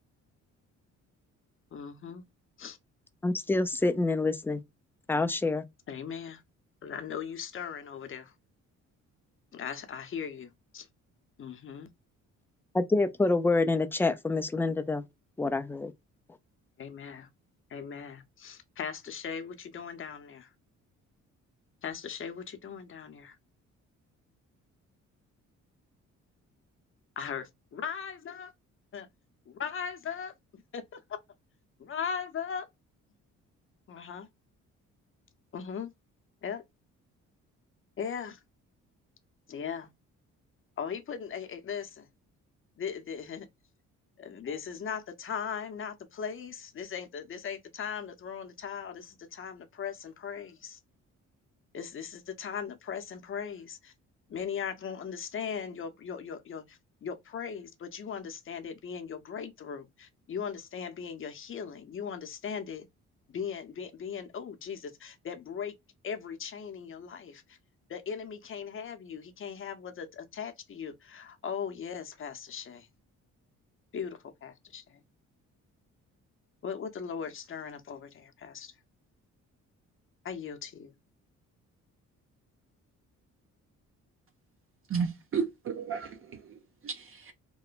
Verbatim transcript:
Mm-hmm. I'm still sitting and listening. I'll share. Amen. But I know you stirring over there. I, I hear you. Mm-hmm. I did put a word in the chat for Miss Linda, though, what I heard. Amen. Amen. Pastor Shay, what you doing down there? Pastor Shay, what you doing down there? I heard, rise up, rise up, rise up. Uh-huh. Mm-hmm. Yeah. Yeah. Yeah. Oh, he putting, hey, hey, listen, this is not the time, not the place. This ain't the, this ain't the time to throw in the towel. This is the time to press and praise. This, this is the time to press and praise. Many aren't going to understand your, your, your, your, your praise, but you understand it being your breakthrough. You understand being your healing. You understand it being, being, being, oh, Jesus, that break every chain in your life. The enemy can't have you. He can't have what's attached to you. Oh, yes, Pastor Shay. Beautiful, Pastor Shay. What, what the Lord stirring up over there, Pastor? I yield to you.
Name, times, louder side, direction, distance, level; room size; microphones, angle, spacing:
voice 1, 1.7-2.2 2.6-2.8 5.9-6.4 6.8-8.3 9.5-10.9 11.4-11.9 16.8-17.3 17.7-20.5 21.8-23.4 27.2-28.5 28.9-29.1 29.5-31.0 31.8-32.7 33.9-34.3 35.5-35.9 36.4-36.6 38.0-38.4 39.5-39.9 40.8-42.1 42.8-43.5 44.2-50.8 51.7-53.9 54.3-62.9 63.3-65.7 66.0-67.6 67.9-72.9 73.9-75.0 76.6-78.8 80.2-81.0, left 7 dB, 45° left, 0.7 m, -39 dB
voice 2, 3.2-4.6 5.1-5.6 12.7-15.0 15.4-15.9, left 3 dB, 10° left, 0.4 m, -27 dB
voice 3, 84.9-87.3, right 6 dB, 45° right, 0.6 m, -34 dB
3.0 x 2.1 x 2.4 m
cardioid pair, 90°, 30 cm